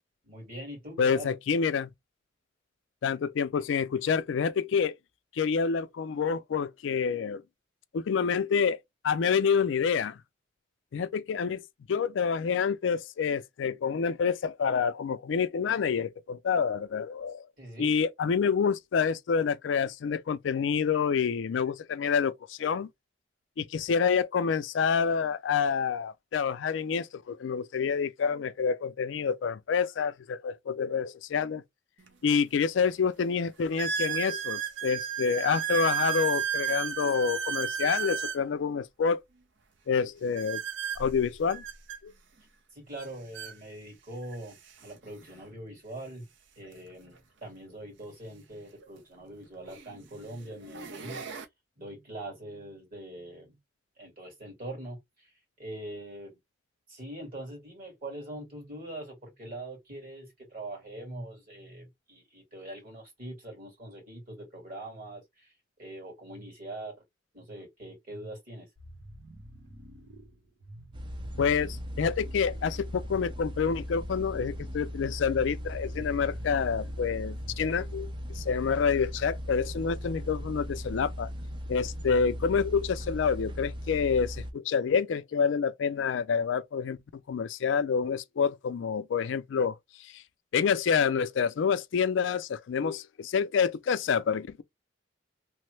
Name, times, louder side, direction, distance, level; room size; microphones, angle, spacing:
voice 1, 0.2-1.3 17.6-17.9 42.7-46.3 46.6-51.2 51.8-53.6 54.0-55.3 55.6-56.4 56.9-65.5 65.8-66.9 67.3-68.7 71.6-71.7 82.0-82.5, right 1 dB, 50° right, 1.9 m, -43 dB
voice 2, 1.0-1.9 3.0-4.9 5.3-7.4 7.9-8.8 9.0-10.2 10.9-11.6 11.9-17.5 17.8-22.9 23.6-31.6 32.2-39.2 39.9-40.6 41.0-41.6 42.0-42.1 71.4-81.3 81.7-87.0 87.3-90.2 90.5-94.6, left 6 dB, 70° left, 0.4 m, -28 dB
sound 1, 32.1-32.2 32.8-32.9 33.8-38.4 40.3-42.0 43.0-43.1 43.3-43.5 44.3-44.4 46.6-46.7 48.8-48.9 49.6-50.0 50.5-51.4, right 8 dB, 70° right, 0.6 m, -33 dB
sound 2, 68.8-78.0, equal, 85° right, 1.1 m, -50 dB
sound 3, 70.9-84.5, equal, 25° right, 0.5 m, -38 dB
3.0 x 2.1 x 3.1 m
head